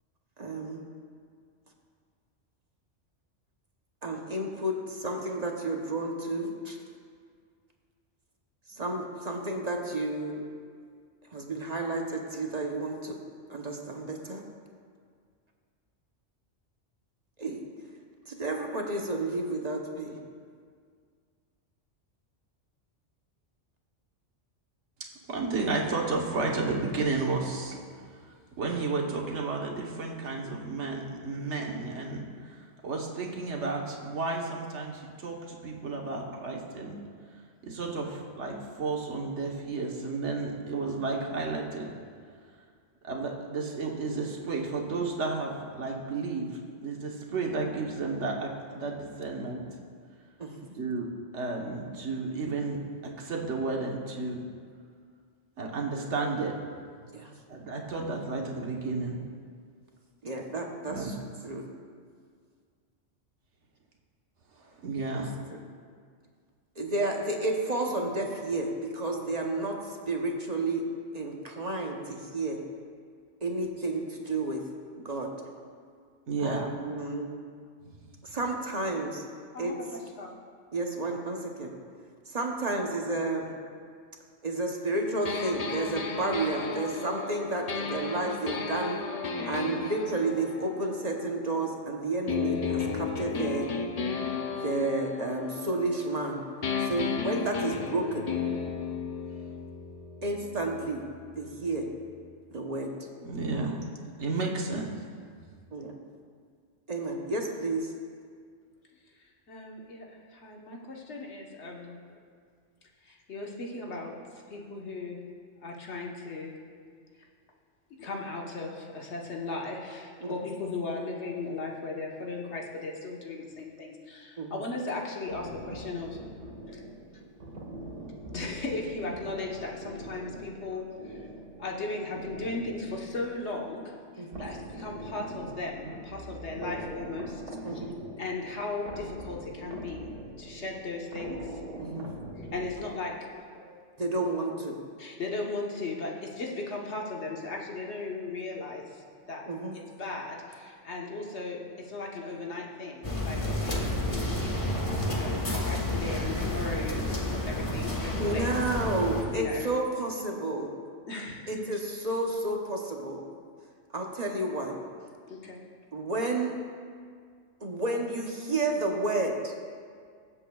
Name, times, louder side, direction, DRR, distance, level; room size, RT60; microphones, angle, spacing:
voice 1, 0.4-0.8 4.0-6.8 8.8-10.4 11.3-13.2 13.5-14.4 17.4-17.6 18.3-20.2 50.4-50.5 57.1-57.3 60.2-61.1 61.4-61.6 65.1-65.2 65.5-65.6 66.8-70.8 71.1-72.6 73.4-74.6 75.0-75.3 76.4-77.3 78.2-79.2 79.6-79.7 80.7-81.7 82.3-83.6 84.4-89.0 89.4-93.7 94.5-96.4 96.8-98.3 100.2-101.0 101.3-101.9 102.5-102.9 105.7-105.9 106.9-107.9 120.2-120.3 124.4-124.6 134.2-134.5 137.6-137.9 141.8-142.1 144.0-144.7 149.5-149.7 158.2-160.7 161.5-163.2 163.9-164.8 165.9-166.5 167.6-169.5, right 2 dB, 40° right, 1 dB, 0.9 m, -31 dB
voice 2, 25.3-27.8 28.6-37.0 37.6-41.9 43.0-49.6 50.7-51.1 51.3-54.4 55.6-56.5 57.5-59.2 60.9-61.1 64.6-65.4 76.3-76.6 77.8-77.9 103.2-103.8 104.2-104.9, right 3 dB, 70° right, 0 dB, 1.4 m, -32 dB
voice 3, 79.5-80.3 109.5-112.2 113.0-114.2 114.5-115.2 115.6-116.5 118.0-126.2 126.7-126.8 128.3-131.3 131.6-137.4 137.7-137.8 138.2-140.1 140.4-141.6 142.3-143.7 145.0-149.5 150.0-154.6 155.0-158.5 159.3-159.6 161.1-161.6 165.3-165.6, left 3 dB, 70° left, 0 dB, 1.4 m, -37 dB
sound 1, 85.3-91.8 92.3-96.3 96.6-102.4, left 5 dB, 45° left, 0.6 m, -34 dB
sound 2, 125.3-143.4, right 1 dB, 90° right, 1.8 m, -42 dB
sound 3, 153.0-159.2, left 1 dB, 30° left, 1.3 m, -30 dB
22.0 x 7.7 x 2.3 m, 2.1 s
omnidirectional pair, 1.2 m